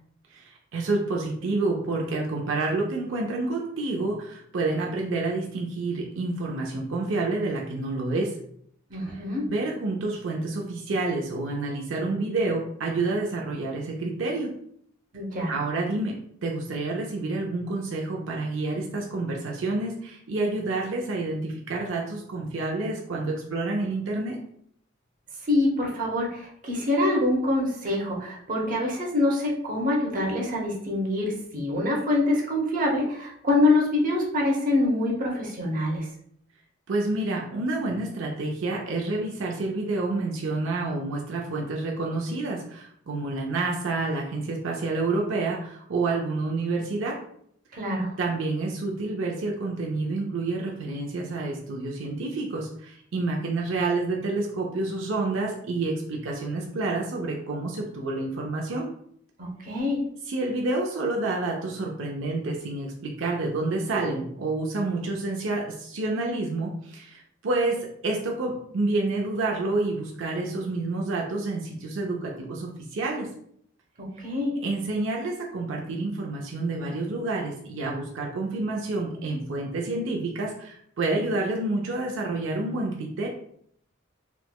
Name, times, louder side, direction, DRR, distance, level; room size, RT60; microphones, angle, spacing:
voice 1, 0.3-8.3 9.5-14.5 15.5-24.4 36.9-47.2 48.2-58.9 60.3-73.3 74.6-83.3, right 2 dB, 70° right, -1 dB, 0.5 m, -28 dB
voice 2, 8.9-9.5 15.1-15.5 25.4-36.1 47.7-48.1 59.4-60.0 74.0-74.5, left 2 dB, 40° right, -2 dB, 0.8 m, -25 dB
4.4 x 2.1 x 2.2 m, 0.67 s
head